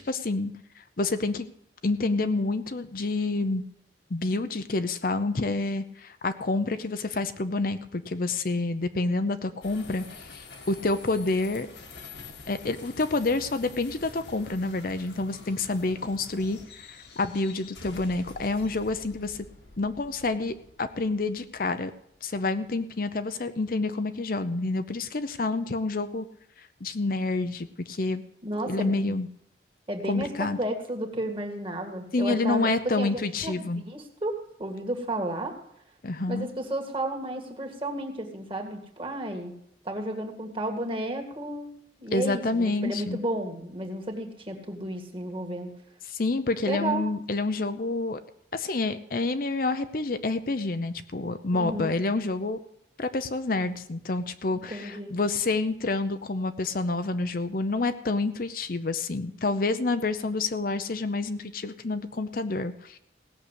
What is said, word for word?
Assim, você tem que entender muito de build que eles falam, que é a compra que você faz pro boneco, porque você, dependendo da tua compra, o teu poder é, o teu poder só depende da tua compra, na verdade. Então você tem que saber construir a build do teu boneco. É um jogo assim que você não consegue aprender de cara. Você vai um tempinho até você entender como é que joga, entendeu? Por isso que eles falam que é um jogo de nerd, porque Nossa, ele é meio é bem complicado. Mais complexo do que eu imaginava. Sim, eu ele achava, não é tão intuitivo. Eu tinha visto, ouvido falar, uhum. mas as pessoas falam mais superficialmente, assim, sabe? Tipo, ai, tava jogando com tal boneco. E Exatamente. É isso, ele é muito bom, mas eu não sabia que tinha tudo isso envolvendo. Sim, porque ele é, um, ele é um jogo. Assim, é, é MMORPG, R P G, né? Tipo, MOBA. Uhum. Ele é um jogo para pessoas nerds. Então, tipo, Entendi. Você entrando como uma pessoa nova no jogo não é tão intuitivo assim. Talvez na versão do celular seja mais intuitivo que na do computador.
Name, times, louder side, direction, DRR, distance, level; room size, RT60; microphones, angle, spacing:
voice 1, 0.0-1.5 1.8-3.6 4.1-10.0 10.3-11.7 12.5-19.5 19.8-21.9 22.2-26.3 26.8-28.2 28.7-29.3 30.1-30.6 32.1-33.8 36.0-36.5 42.1-43.2 46.1-48.2 48.5-52.6 53.0-63.0, left 3 dB, 50° left, 10 dB, 0.7 m, -28 dB
sound 1, 9.6-23.0, left 3 dB, 75° left, 1.8 m, -47 dB
voice 2, 28.4-29.2 29.9-33.1 33.4-35.5 36.3-39.5 39.8-41.7 42.0-45.7 46.6-47.1 51.5-51.9 54.7-55.1, right 1 dB, 30° right, 3 dB, 2.1 m, -32 dB
17.0 x 6.7 x 8.3 m, 0.72 s
head